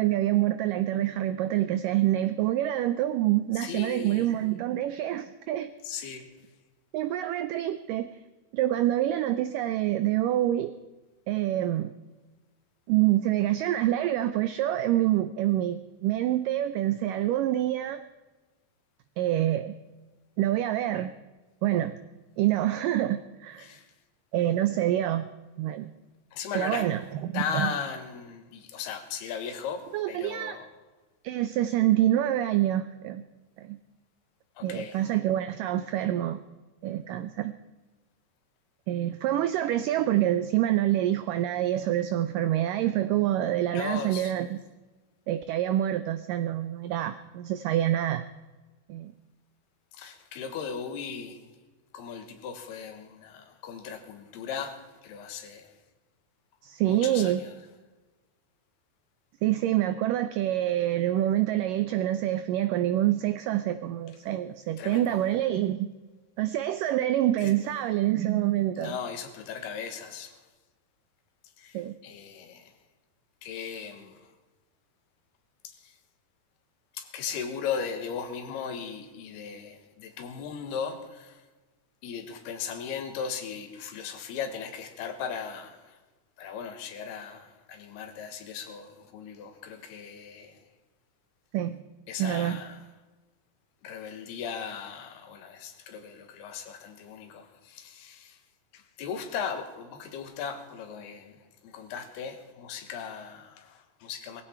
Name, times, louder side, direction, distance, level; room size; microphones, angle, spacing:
voice 1, 0.0-5.7 6.9-8.1 8.5-10.7 11.3-11.9 12.9-18.0 19.2-19.7 20.4-21.1 21.6-22.0 22.4-23.7 24.3-25.3 25.6-25.9 26.5-27.7 29.9-30.6 31.2-33.2 33.6-33.8 34.6-36.4 36.8-37.5 38.9-44.6 45.3-48.3 48.9-49.1 56.6-57.4 59.4-65.9 66.4-69.0 71.7-72.0 91.5-91.8 92.2-92.6, right 13 dB, 85° right, 1.9 m, -26 dB
voice 2, 3.5-4.3 5.8-6.2 23.6-23.8 26.3-26.9 27.3-30.7 34.6-35.0 43.7-44.3 49.9-51.4 51.9-55.7 56.8-57.5 64.8-65.2 67.4-67.5 68.8-70.4 71.6-72.7 73.4-74.2 75.6-75.9 76.9-81.4 82.0-86.0 86.4-90.6 92.1-92.8 93.8-98.4 98.7-101.4 101.6-104.4, left 7 dB, 90° left, 3.4 m, -37 dB
19.5 x 15.5 x 4.4 m
omnidirectional pair, 4.5 m